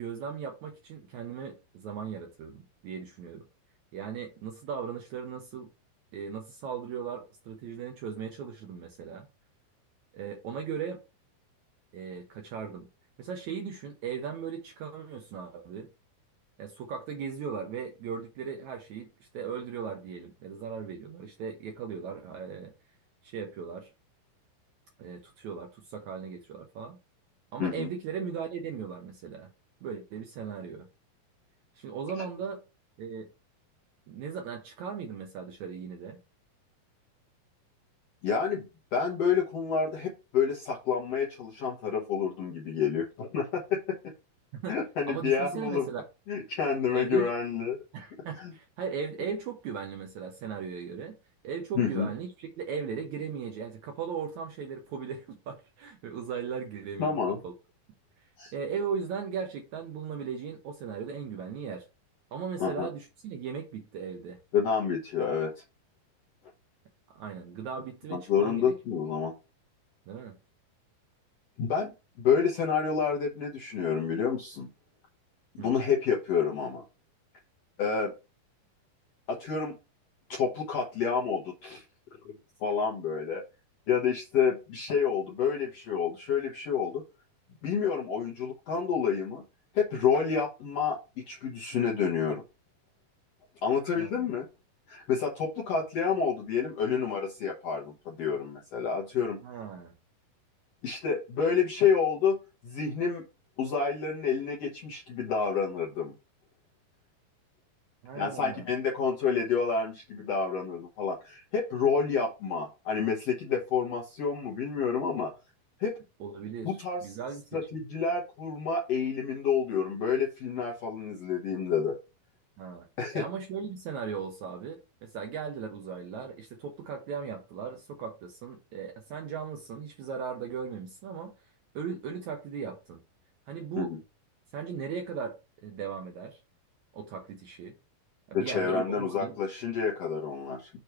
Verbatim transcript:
gözlem yapmak için kendime zaman yaratırdım diye düşünüyorum. Yani nasıl davranışları nasıl, e, nasıl saldırıyorlar, stratejilerini çözmeye çalışırdım mesela. E, ona göre e, kaçardım. Mesela şeyi düşün, evden böyle çıkamıyorsun abi. Yani sokakta geziyorlar ve gördükleri her şeyi işte öldürüyorlar diyelim ya da zarar veriyorlar. İşte yakalıyorlar, e, şey yapıyorlar, e, tutuyorlar, tutsak haline getiriyorlar falan. Hı Ama hı. evdekilere müdahale edemiyorlar mesela. Böyle de bir senaryo. Şimdi o zaman da e, ne zaman yani çıkar mıydın mesela dışarı yine de? Yani ben böyle konularda hep böyle saklanmaya çalışan taraf olurdum gibi geliyor bana. Hani Ama bir yer düşünsene bulup mesela kendime evde güvenli. hayır, ev, ev çok güvenli mesela senaryoya göre. Ev Hı çok hı. güvenli. Hiçbir şekilde evlere giremeyeceği. Yani kapalı ortam şeyleri, fobileri var. Ve uzaylılar giremiyor bu Tamam. kapalı. E, ev o yüzden gerçekten bulunabileceğin o senaryoda en güvenli yer. Ama mesela Aha. düşünsene yemek bitti evde. Gıdam bitiyor, evet. Aynen. Gıda bitti ve Ha, çıkman zorundasın gerekiyor. o zaman. Değil mi? Ben böyle senaryolarda hep ne düşünüyorum biliyor musun? Hı. Bunu hep yapıyorum ama. Ee, Atıyorum, toplu katliam oldu falan böyle. Ya da işte bir şey oldu, böyle bir şey oldu, şöyle bir şey oldu. Bilmiyorum, oyunculuktan dolayı mı? Hep rol yapma içgüdüsüne dönüyorum. Hı. Anlatabildim mi? Mesela toplu katliam oldu diyelim, ölü numarası yapardım diyorum mesela. Atıyorum, Ha. işte böyle bir şey oldu, zihnim uzaylıların eline geçmiş gibi davranırdım. Yani sanki Ha. beni de kontrol ediyorlarmış gibi davranırdım falan. Hep rol yapma. Hani mesleki deformasyon mu bilmiyorum ama hep bu Olabilir. tarz Güzel bir seçim. stratejiler kurma eğiliminde oluyorum. Böyle filmler falan izlediğimde de. Ha. E ama şöyle bir senaryo olsa abi. Mesela geldiler uzaylılar. İşte toplu katliam yaptılar. Sokaktasın. E, sen canlısın. Hiçbir zarar da görmemişsin ama ölü, ölü taklidi yaptın. Hani Hı hı. bu sence nereye kadar e, devam eder? O taklit işi. Ya Ve bir yerde ölü çevremden olmadığını uzaklaşıncaya kadar onlar.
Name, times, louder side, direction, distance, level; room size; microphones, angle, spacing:
voice 1, 0.0-3.4 3.9-5.7 6.1-9.3 10.1-11.0 11.9-12.9 13.2-15.9 16.6-22.7 23.2-23.9 25.0-27.0 27.5-29.5 29.8-30.9 31.8-32.6 33.0-33.3 34.1-36.2 44.6-44.8 45.1-46.0 46.9-47.3 47.9-51.2 51.4-57.2 57.4-57.5 58.5-61.9 62.3-64.4 67.1-69.0 70.1-70.4 75.6-75.7 94.0-94.2 99.4-99.9 108.0-108.7 116.2-116.7 117.0-117.4 122.6-122.9 123.1-131.3 131.8-133.0 133.5-133.9 134.5-135.4 135.6-136.4 136.9-137.7 138.3-139.4, right 6 dB, 70° right, 1.8 m, -37 dB
voice 2, 38.2-43.8 44.7-45.9 46.3-47.8 48.4-48.5 51.8-52.1 57.0-57.4 58.4-58.5 62.6-62.9 64.5-65.5 68.1-69.3 71.6-71.9 72.2-74.7 75.6-76.8 77.8-78.1 79.3-79.7 80.3-81.8 82.6-83.4 83.9-87.0 87.6-89.4 89.7-91.0 91.3-92.4 93.6-94.5 94.9-99.4 100.8-102.4 102.6-103.2 103.6-106.1 108.1-115.3 115.8-115.9 116.6-117.2 117.5-122.0 123.0-123.2 133.8-134.0 138.3-140.7, left 6 dB, 70° left, 1.6 m, -29 dB
6.7 x 3.1 x 5.7 m
omnidirectional pair, 4.2 m